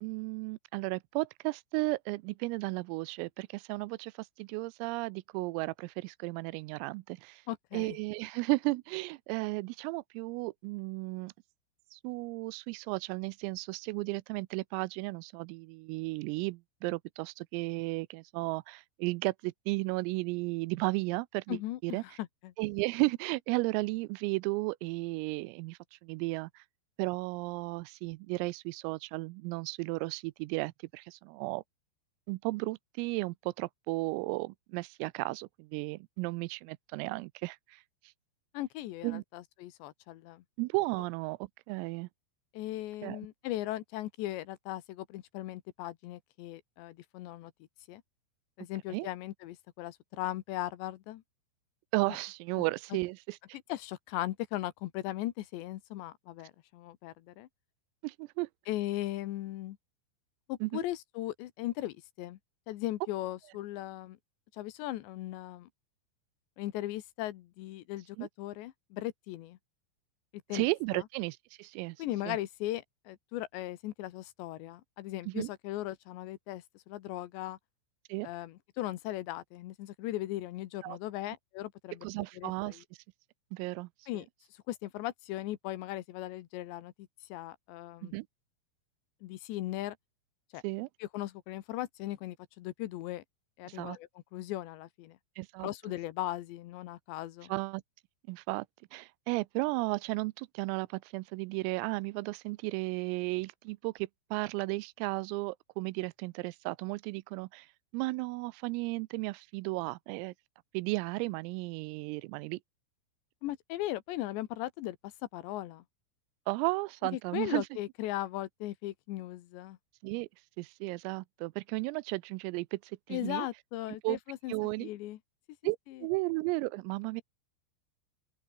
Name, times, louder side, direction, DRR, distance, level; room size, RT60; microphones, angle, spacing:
voice 1, 0.0-7.4 7.7-11.3 11.9-22.0 22.6-26.6 27.0-31.6 32.3-37.8 39.0-39.2 40.6-42.1 43.0-43.2 48.9-49.1 51.9-53.4 58.0-58.5 60.6-60.8 68.2-68.3 70.5-72.0 72.3-72.4 75.3-75.5 78.1-78.3 80.8-81.0 82.0-82.8 83.5-84.2 88.0-88.3 90.6-90.9 93.7-94.0 95.4-95.7 97.5-97.8 98.3-98.7 98.9-107.7 107.9-110.3 110.7-112.6 116.5-117.7 120.0-120.3 120.6-123.5 124.0-124.2 124.5-124.9 125.6-127.2, right 24 dB, 90° right, 3.3 m, -34 dB
voice 2, 7.5-8.0 21.5-22.5 38.5-40.4 42.5-47.5 47.9-48.0 48.6-51.2 53.7-57.5 58.7-59.8 60.5-62.4 62.7-64.2 64.5-65.7 66.6-69.6 70.5-70.7 70.9-71.0 72.0-77.6 78.2-82.1 82.4-82.8 84.1-84.3 84.7-88.1 89.2-90.0 90.5-90.6 91.0-93.2 93.6-95.2 95.6-97.5 113.4-115.0 115.3-115.8 117.1-119.8 123.1-124.5 124.8-125.2 125.9-126.1, left 15 dB, 70° left, 3.0 m, -38 dB
open air
omnidirectional pair, 5.9 m